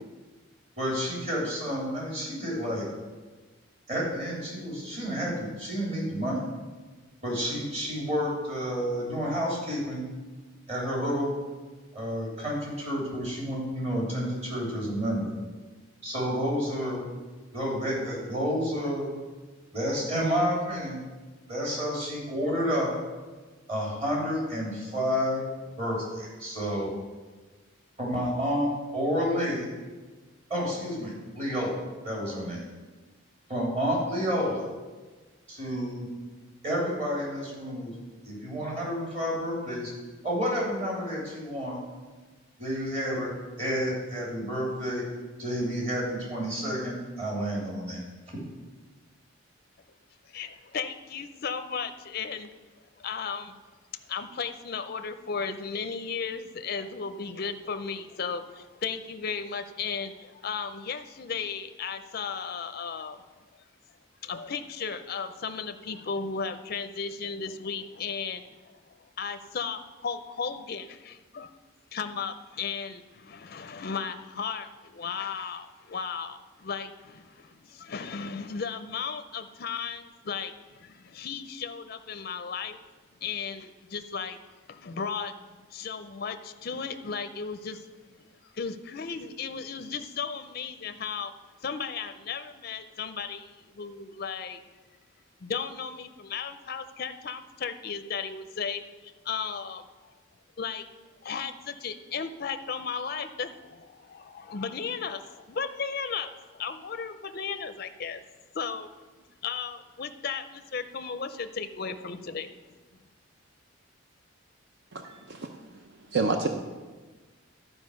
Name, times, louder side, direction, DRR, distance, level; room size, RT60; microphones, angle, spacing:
voice 1, 0.8-2.9 3.9-6.4 7.2-10.1 10.7-11.4 11.9-15.3 16.0-17.1 17.5-19.1 19.7-21.0 21.5-22.9 23.7-25.4 25.8-26.9 28.0-29.7 30.5-31.7 32.0-32.6 33.5-34.7 35.5-36.1 36.6-37.9 38.2-39.9 40.2-41.8 42.6-43.3 43.6-45.0 45.4-48.0, equal, 30° right, -4 dB, 3.0 m, -30 dB
voice 2, 50.3-52.5 53.0-53.6 54.1-63.2 64.2-68.6 69.2-71.5 71.9-82.8 83.2-84.4 84.7-85.3 85.7-87.8 88.5-91.3 91.6-94.6 95.4-98.8 99.2-99.9 100.6-100.8 101.2-108.2 108.5-108.9 109.4-112.5, left 6 dB, 45° left, 10 dB, 0.5 m, -35 dB
voice 3, 114.9-115.5 116.1-116.5, right 3 dB, 55° right, 4 dB, 0.6 m, -28 dB
11.5 x 4.9 x 6.3 m, 1.3 s
head